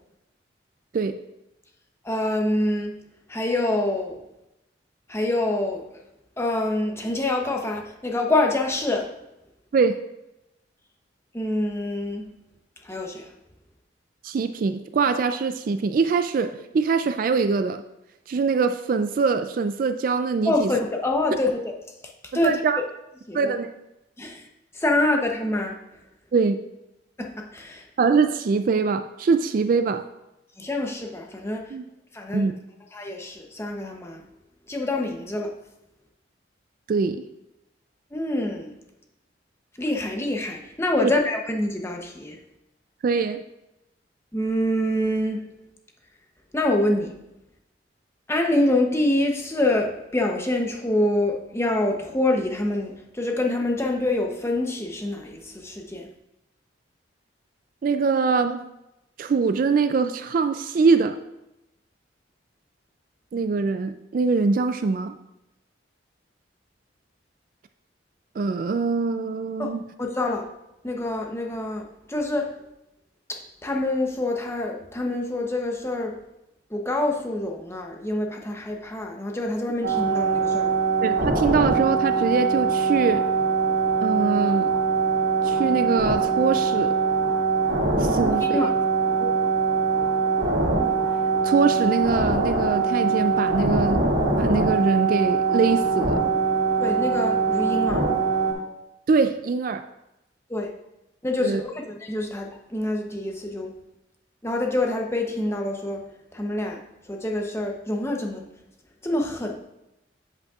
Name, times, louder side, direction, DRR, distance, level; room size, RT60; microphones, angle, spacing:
voice 1, 2.1-3.0 3.3-4.2 5.1-5.8 6.4-9.1 11.3-12.3 12.9-13.2 20.5-21.6 22.3-22.5 23.3-23.5 24.2-24.4 24.8-25.7 27.2-27.8 30.6-31.6 32.1-32.5 32.9-34.2 34.7-35.5 38.1-38.7 39.8-42.4 44.3-45.4 46.5-47.1 48.3-56.1 69.6-70.4 70.8-71.8 72.1-72.5 73.3-76.1 76.7-80.7 88.2-88.8 96.8-98.1 100.5-100.7 101.2-103.7 104.4-106.0 106.3-106.8 107.1-108.4 109.0-109.6, left 1 dB, 15° left, 2 dB, 0.8 m, -26 dB
voice 2, 14.2-17.8 18.3-20.7 21.3-21.4 22.3-22.8 23.3-23.7 26.3-26.6 28.0-30.0 31.7-31.9 32.3-32.5 36.9-37.2 41.0-41.2 43.0-43.4 57.8-58.7 59.2-61.2 63.3-65.2 68.4-69.9 81.0-83.3 84.0-84.7 85.4-87.0 88.0-88.7 89.2-89.3 91.4-94.0 94.4-96.2 99.1-99.9 101.4-101.6, right 4 dB, 45° right, 9 dB, 0.3 m, -23 dB
sound 1, 79.8-98.5, right 4 dB, 75° right, 2.6 m, -23 dB
8.2 x 7.9 x 2.4 m, 0.90 s
head